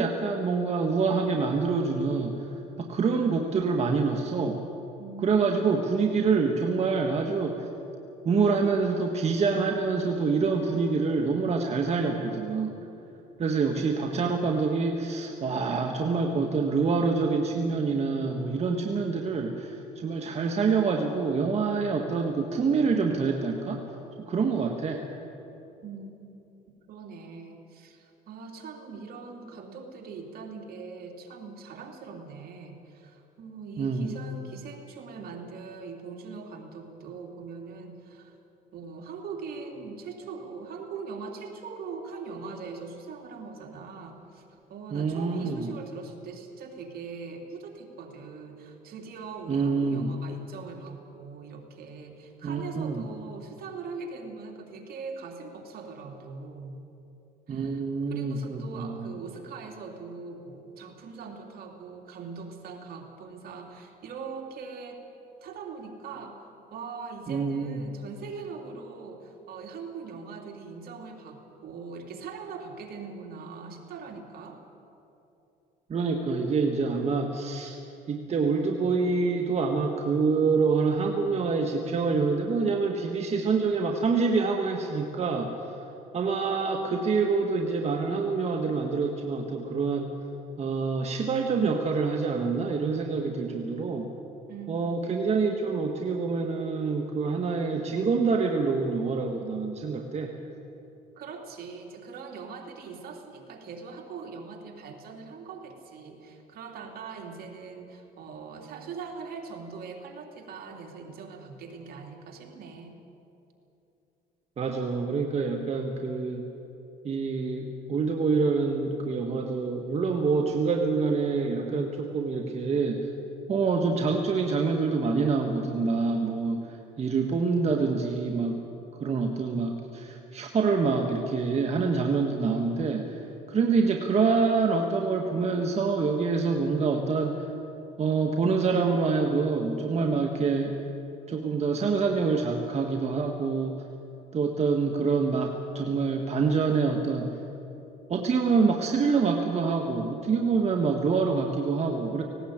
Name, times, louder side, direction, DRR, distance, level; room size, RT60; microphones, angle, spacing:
voice 1, 0.0-2.5 2.8-4.6 5.2-7.7 8.2-12.7 13.4-23.8 24.2-25.0 33.8-34.2 44.9-45.7 49.5-50.1 52.4-53.0 57.5-59.1 67.3-67.8 75.9-77.8 78.1-85.5 86.1-90.1 90.6-94.1 94.7-100.3 114.6-116.4 117.0-123.1 123.5-126.6 127.0-128.6 129.0-133.2 133.5-137.5 138.0-140.7 141.3-143.7 144.3-147.3 148.1-152.2, right 4 dB, 40° right, 3 dB, 1.6 m, -26 dB
voice 2, 5.0-5.8 25.8-26.1 26.9-38.3 38.7-44.4 44.7-56.7 57.5-65.0 65.4-74.6 94.5-95.2 101.2-112.9, right 5 dB, 65° right, 2 dB, 3.1 m, -41 dB
18.0 x 17.5 x 8.9 m, 2.9 s
cardioid pair, 110°, 17 cm